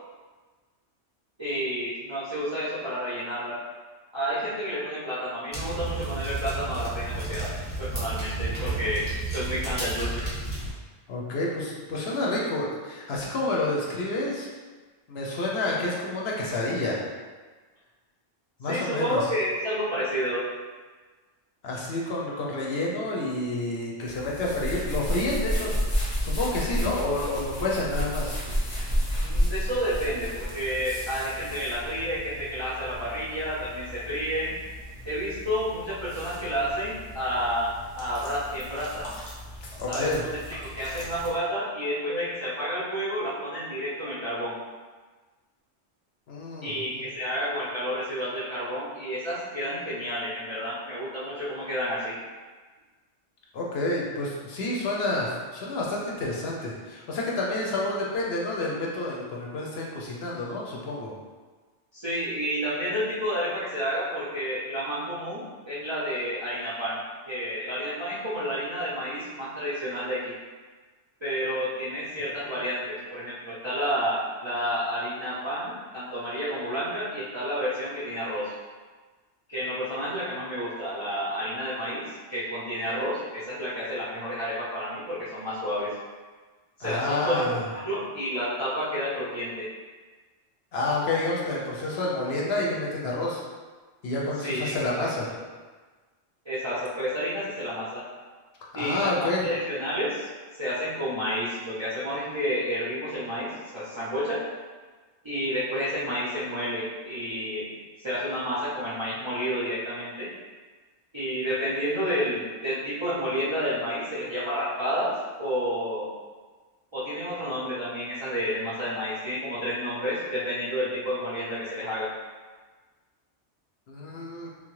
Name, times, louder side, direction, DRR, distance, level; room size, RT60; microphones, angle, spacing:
voice 1, 1.4-3.6 4.1-7.5 7.8-10.3 18.7-20.4 29.2-34.6 35.1-39.1 39.9-44.6 46.6-52.2 61.9-67.0 67.3-70.3 71.2-78.5 79.5-85.9 86.8-87.4 87.7-89.7 94.4-95.3 96.5-98.0 98.7-100.3 100.6-104.4 105.2-110.3 111.1-116.1 116.9-122.1, equal, 45° right, -11 dB, 0.4 m, -30 dB
sound 1, 5.5-10.7, right 2 dB, 10° left, 0.8 m, -32 dB
voice 2, 11.1-14.5 15.1-17.0 18.6-19.3 21.6-25.8 26.2-28.3 39.6-40.2 46.3-47.0 53.5-61.1 86.8-87.7 90.7-93.4 94.0-95.3 98.7-99.4 123.9-124.5, left 2 dB, 65° left, -3 dB, 0.7 m, -29 dB
sound 2, 24.0-41.3, equal, 40° left, 0.5 m, -32 dB
2.8 x 2.0 x 3.0 m, 1.4 s
omnidirectional pair, 1.2 m